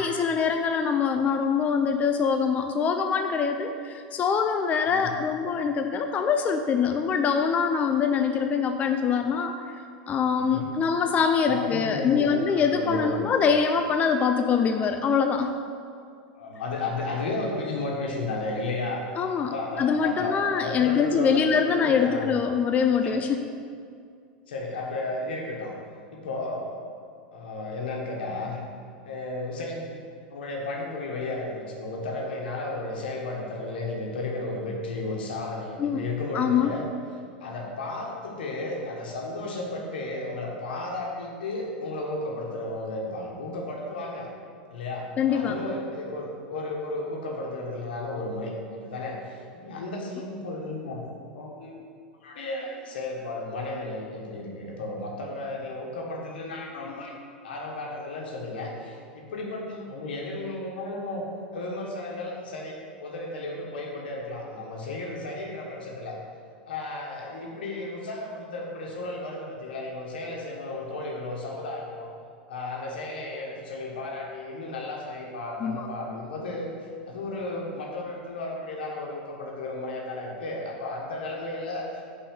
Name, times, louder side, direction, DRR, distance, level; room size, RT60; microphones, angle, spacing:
voice 1, 0.0-9.5 10.1-15.5 19.2-19.5 19.8-23.4 35.8-36.1 36.3-36.7 45.2-45.5 75.6-75.9, left 6 dB, 30° left, 6 dB, 0.4 m, -24 dB
voice 2, 4.9-5.2 10.3-10.7 11.5-13.2 16.3-19.0 19.4-22.3 23.0-23.2 24.5-25.8 26.1-26.7 27.3-28.6 29.0-29.9 30.3-36.9 37.4-44.3 44.7-51.0 51.3-51.8 52.2-57.1 57.4-61.3 61.5-66.2 66.7-72.1 72.5-76.7 77.1-82.0, left 2 dB, 80° left, -1 dB, 1.2 m, -33 dB
5.6 x 3.9 x 5.7 m, 2.2 s
hypercardioid pair, 100°, 5 cm